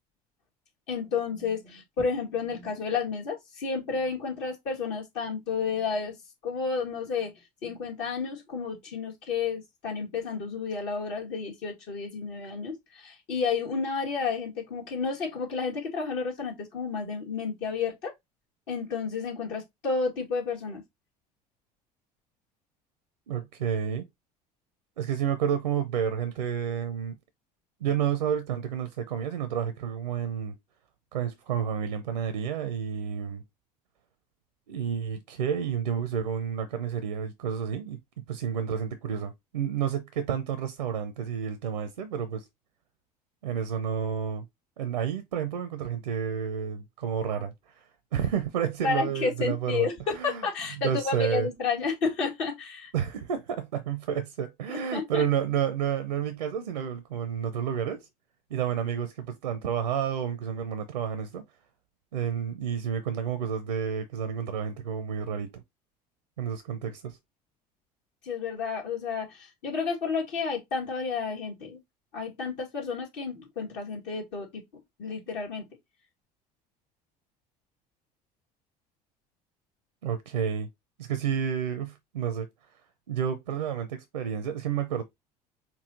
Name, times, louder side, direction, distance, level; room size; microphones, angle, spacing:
voice 1, 0.9-6.2 6.4-7.3 7.6-18.1 18.7-20.8 48.8-52.9 54.7-55.2 68.2-71.8 72.1-74.6 75.0-75.7, left 5 dB, 60° left, 2.0 m, -31 dB
voice 2, 23.3-24.1 25.0-27.2 27.8-30.5 31.1-33.4 34.7-42.5 43.4-44.5 44.8-50.5 50.8-51.5 52.9-58.1 58.5-61.4 62.1-65.6 66.4-67.2 80.0-80.7 81.0-82.5 83.1-85.0, right 8 dB, 80° right, 0.6 m, -30 dB
4.7 x 2.8 x 3.9 m
figure-of-eight pair, 65°, 21 cm